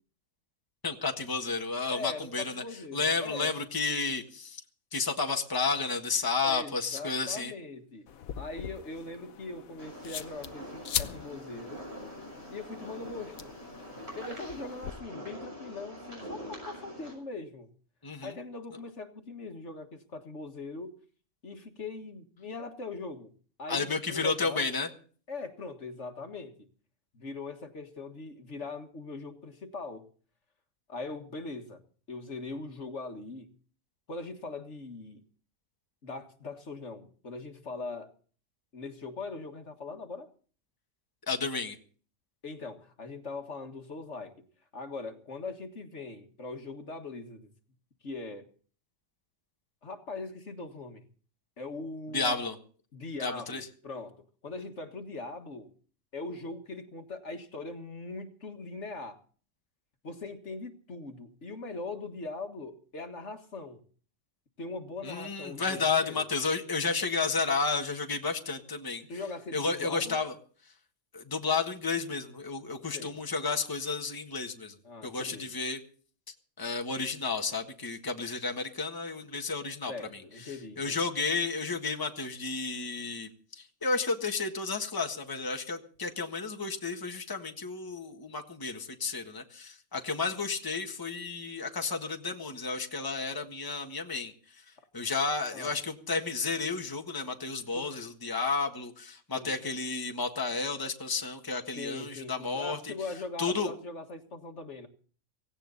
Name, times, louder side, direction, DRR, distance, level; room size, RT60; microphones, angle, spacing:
voice 1, 0.8-2.6 2.9-4.6 4.9-7.5 18.0-18.3 23.7-24.9 41.3-41.8 52.1-52.6 53.2-53.6 65.0-69.0 69.5-70.3 71.1-74.7 75.0-75.8 76.6-79.9 80.5-83.3 83.5-94.3 94.9-102.9 103.4-103.7, left 4 dB, 15° left, 5 dB, 1.5 m, -32 dB
voice 2, 1.9-3.6 6.4-8.1 8.4-11.9 12.5-13.5 14.2-17.7 18.2-20.9 21.4-23.3 23.6-24.8 25.3-26.6 27.1-30.1 30.9-31.8 32.1-33.5 34.1-35.2 36.0-38.1 38.7-40.3 42.4-44.3 44.7-47.5 48.0-48.5 49.8-51.1 51.6-52.3 52.9-55.7 56.1-59.2 60.0-63.8 64.6-66.3 69.1-70.2 72.9-73.2 74.8-75.5 79.9-81.0 95.5-95.8 97.7-97.9 99.3-99.6 101.7-104.9, left 3 dB, 60° left, 7 dB, 1.9 m, -41 dB
sound 1, 8.1-14.9, left 9 dB, 85° left, 1.3 m, -41 dB
sound 2, 9.8-17.1, equal, 50° right, 7.5 m, -44 dB
17.0 x 17.0 x 4.0 m, 0.43 s
omnidirectional pair, 1.4 m